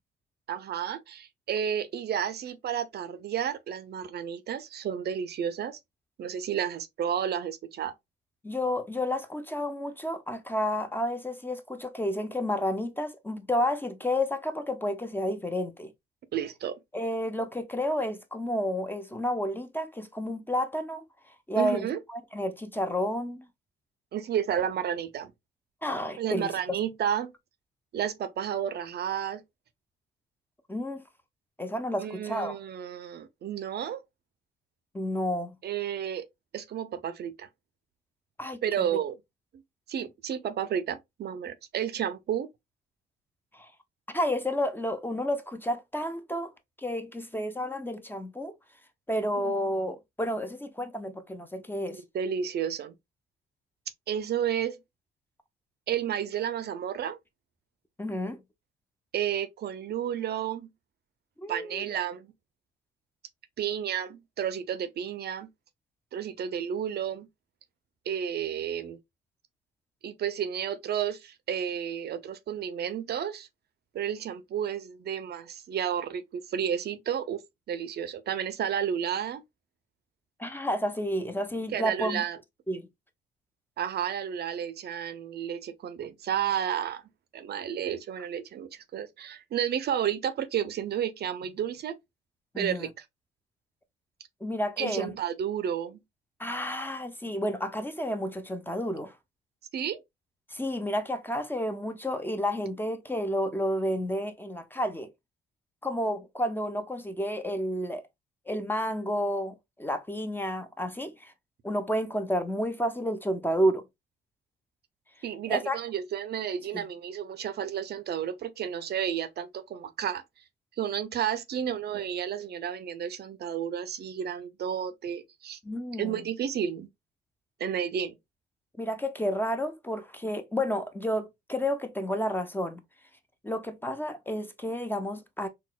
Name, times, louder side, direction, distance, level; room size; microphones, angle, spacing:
voice 1, 0.5-5.8 6.2-8.0 16.3-16.8 21.6-22.0 24.1-25.3 26.2-27.3 27.9-29.4 32.0-34.0 35.6-36.3 36.5-37.5 38.6-39.2 39.9-42.5 49.3-49.5 51.9-53.0 54.1-54.8 55.9-57.2 59.1-60.7 61.5-62.3 63.6-65.5 66.1-67.3 68.1-69.0 70.0-73.5 73.9-77.4 77.7-79.4 81.7-82.4 83.8-87.0 87.3-92.0 92.6-93.0 94.8-96.0 99.7-100.0 115.2-120.2 120.8-125.6 126.0-126.9 127.6-128.1, right 9 dB, 55° right, 0.5 m, -31 dB
voice 2, 8.4-15.9 16.9-21.1 21.5-23.4 25.8-26.5 30.7-31.0 31.6-32.6 34.9-35.6 38.4-38.9 43.5-43.7 44.1-46.5 46.8-48.5 49.1-52.0 58.0-58.4 61.4-61.8 80.4-82.2 82.7-82.9 92.5-92.9 94.4-95.2 96.4-99.1 100.5-105.1 105.8-108.0 108.5-111.3 111.6-113.8 115.5-115.8 116.7-116.8 125.6-126.2 128.8-132.8 133.4-135.5, equal, 10° left, 0.5 m, -31 dB
3.9 x 2.2 x 2.3 m
cardioid pair, 90°, 20 cm